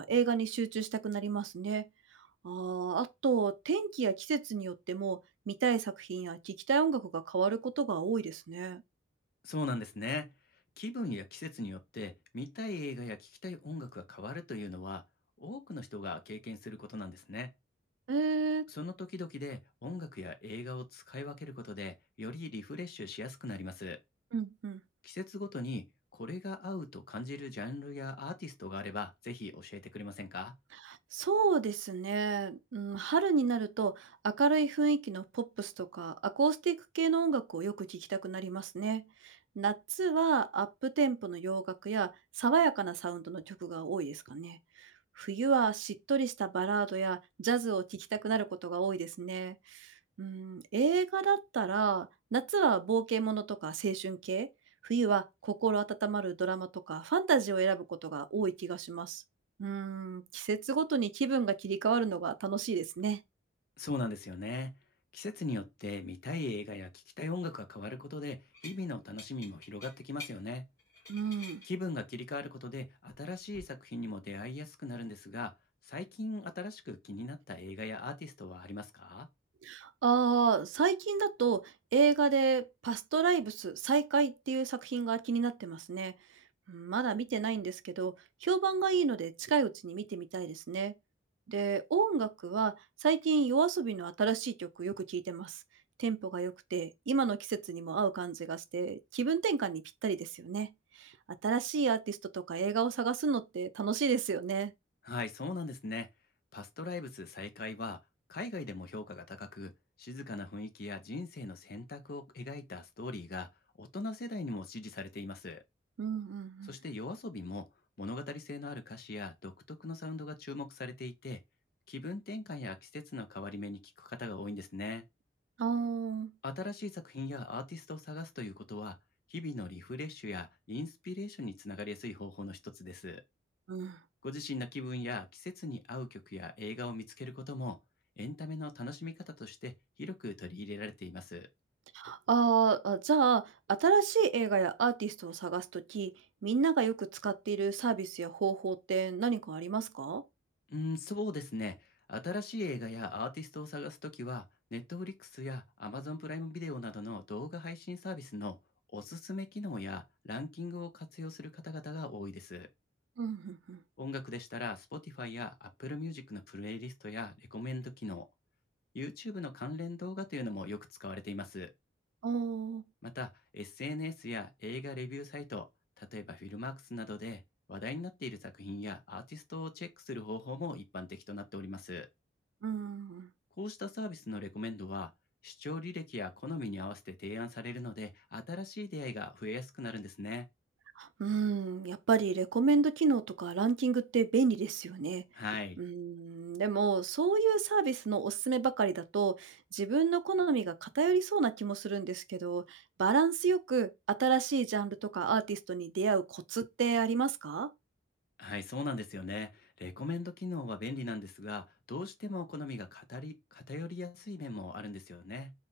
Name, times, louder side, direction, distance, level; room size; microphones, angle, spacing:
voice 1, 0.0-1.9 2.4-5.2 5.5-8.8 18.1-18.7 24.3-24.8 31.1-44.6 45.2-49.9 50.2-54.5 54.9-59.2 59.6-63.2 71.1-71.6 79.6-86.1 86.7-90.9 91.5-95.5 96.0-100.7 101.0-101.1 101.4-104.7 116.0-116.8 125.6-126.3 133.7-134.0 141.9-146.1 146.4-150.2 163.2-163.8 172.2-172.8 182.6-183.3 191.0-195.3 195.8-207.7, right 6 dB, 90° right, 0.4 m, -30 dB
voice 2, 9.4-10.3 10.8-15.0 15.4-17.5 18.7-24.0 25.0-25.9 26.1-30.5 63.8-64.8 65.1-70.7 71.6-75.5 75.8-79.3 105.0-106.1 106.5-108.0 108.3-109.7 110.0-113.5 113.8-115.6 116.6-117.7 118.0-121.4 121.9-125.0 126.4-129.0 129.3-133.2 134.2-137.8 138.2-139.7 140.0-141.5 150.7-151.8 152.1-154.5 154.7-158.6 158.9-162.7 164.0-168.3 168.9-171.7 173.0-175.7 176.0-177.4 177.7-182.1 183.6-185.1 185.4-190.5 195.3-195.8 208.4-215.5, left 2 dB, 50° left, 0.6 m, -40 dB
sound 1, 68.5-68.8 69.2-70.4 70.8-71.7 73.1-73.6, left 3 dB, 15° left, 1.1 m, -48 dB
3.6 x 2.4 x 4.0 m
head